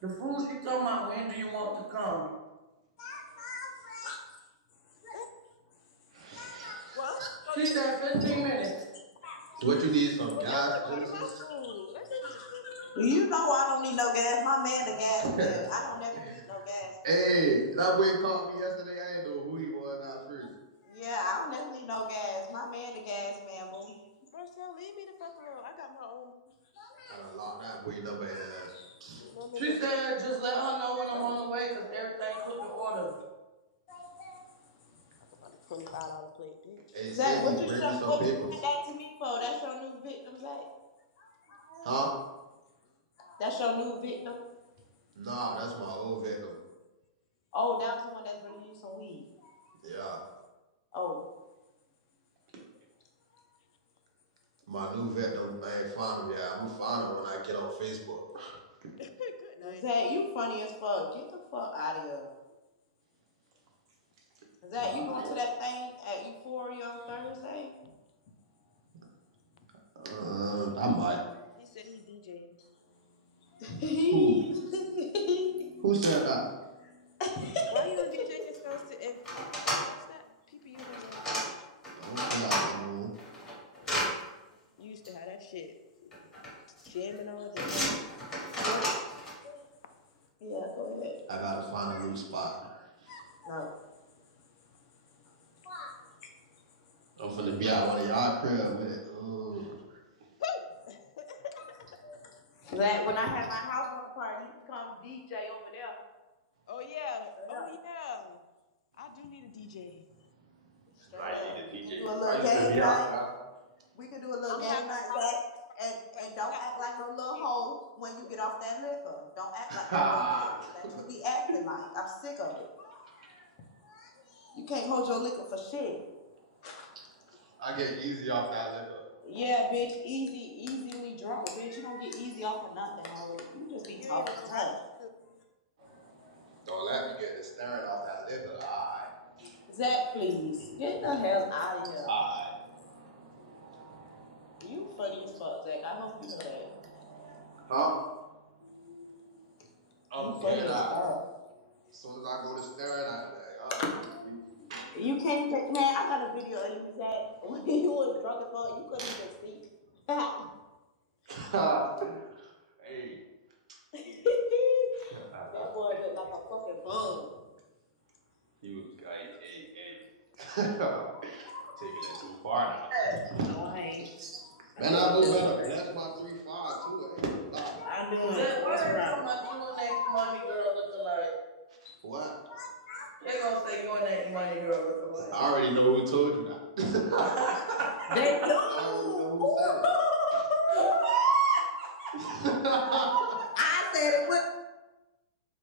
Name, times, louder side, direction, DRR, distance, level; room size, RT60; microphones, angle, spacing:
voice 1, 0.0-2.3 7.6-8.7 29.6-33.1 41.7-41.9 172.9-173.2 178.2-181.3 183.2-185.3 187.2-187.5 190.7-192.3 192.9-193.9, right 3 dB, 45° right, -2 dB, 1.1 m, -31 dB
voice 2, 3.0-4.2 5.0-5.2 6.3-6.8 7.2-7.3 9.2-9.8 12.2-12.5 12.9-16.9 20.9-24.0 26.8-27.2 28.3-28.9 31.0-31.2 32.3-32.7 33.9-34.4 37.1-38.2 38.6-40.6 41.2-41.6 43.2-44.4 47.5-49.2 50.9-51.2 59.6-62.3 64.6-67.8 73.5-75.8 77.2-77.7 88.6-88.9 89.4-89.6 90.4-91.1 91.9-92.1 93.1-93.7 95.6-95.9 97.6-97.7 102.0-102.2 102.6-105.9 107.4-107.7 111.1-113.1 113.9-115.4 115.8-123.5 123.8-126.0 126.6-126.9 129.2-134.7 139.4-142.2 143.4-143.5 144.6-146.7 148.6-149.4 150.2-151.2 152.4-152.5 153.8-154.7 154.9-159.6 160.1-160.5 163.9-167.3 171.4-172.2 173.5-175.7 176.6-176.9 177.8-180.5 182.5-183.5 184.3-184.6 188.1-191.0 193.6-194.4, left 3 dB, 45° left, 2 dB, 0.7 m, -33 dB
voice 3, 6.1-7.3 8.1-8.3 9.6-11.2 15.2-15.8 16.2-16.3 17.0-20.5 27.1-28.7 29.0-29.2 36.9-38.5 41.8-42.1 45.2-46.5 49.8-50.2 54.7-58.6 64.8-65.4 68.9-69.0 70.0-71.2 74.1-74.9 75.8-76.4 82.0-83.1 91.3-93.1 97.2-99.8 103.5-103.6 111.1-113.3 119.7-121.0 126.9-127.0 127.6-129.0 132.3-132.4 133.1-133.2 133.9-134.1 135.8-139.8 140.8-140.9 142.0-145.0 145.8-148.0 150.1-151.0 151.9-153.8 154.2-154.4 154.7-154.9 159.0-159.2 161.3-162.5 162.8-163.2 163.7-163.8 165.1-165.7 168.6-170.0 170.4-171.5 171.8-173.8 174.2-174.4 174.8-177.8 178.8-178.9 182.0-182.3 185.3-187.8 188.7-189.8 192.1-193.3 194.2-194.3, right 3 dB, 90° right, 0 dB, 0.9 m, -32 dB
voice 4, 10.4-13.0 24.3-26.3 29.2-29.8 31.1-31.3 35.4-36.8 59.0-59.8 71.6-72.6 76.0-76.1 77.7-81.5 83.7-83.9 84.8-85.7 86.0-86.1 86.8-87.8 100.4-101.6 106.7-108.4 109.0-110.0 112.6-112.7 114.5-115.2 116.1-116.3 116.5-116.8 117.3-117.4 134.0-134.7 135.0-135.1, left 6 dB, 75° left, 9 dB, 0.4 m, -40 dB
sound 1, 78.1-78.2 78.4-78.8 79.2-79.8 80.7-81.4 81.8-82.6 83.1-84.1 85.0-85.1 86.1-86.5 86.8-87.1 87.6-89.3, equal, 10° left, 1.3 m, -32 dB
4.2 x 2.5 x 3.2 m, 1.1 s
supercardioid pair, 155°, 3 cm